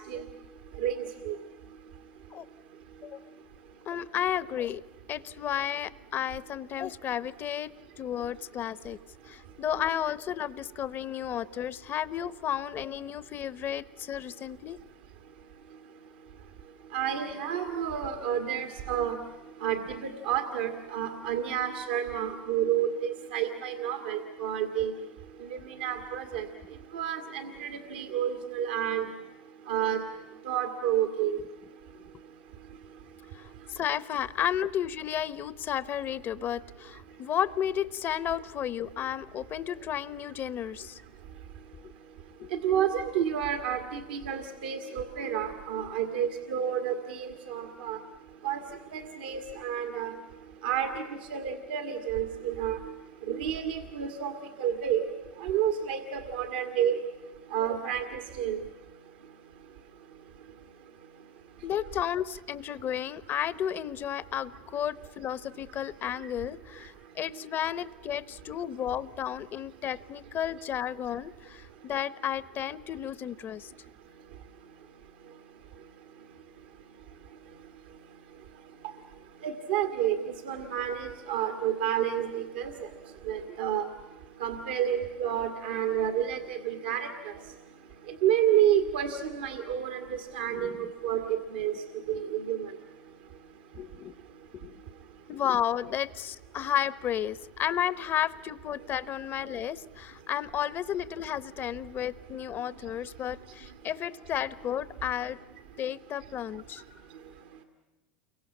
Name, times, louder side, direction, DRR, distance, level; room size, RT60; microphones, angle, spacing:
voice 1, 0.8-1.3 16.9-19.2 19.6-24.9 25.8-26.5 26.9-29.1 29.7-30.0 30.5-31.4 42.5-48.0 48.4-48.6 48.9-50.1 50.6-50.9 51.3-52.8 53.3-54.3 54.6-55.0 55.4-57.0 57.5-58.6 79.4-80.2 80.5-82.7 83.3-83.8 84.4-87.3 88.2-91.7 92.1-92.7, right 10 dB, 85° right, 6 dB, 1.8 m, -30 dB
voice 2, 3.9-4.8 5.1-7.7 8.0-9.0 9.2-14.8 33.3-41.0 41.8-41.9 42.4-42.5 61.6-73.7 90.5-90.8 93.7-94.1 94.6-94.8 95.3-105.4 105.8-106.8, left 10 dB, 45° left, 17 dB, 0.9 m, -32 dB
29.5 x 23.5 x 7.3 m, 1.1 s
hypercardioid pair, 95°, 5 cm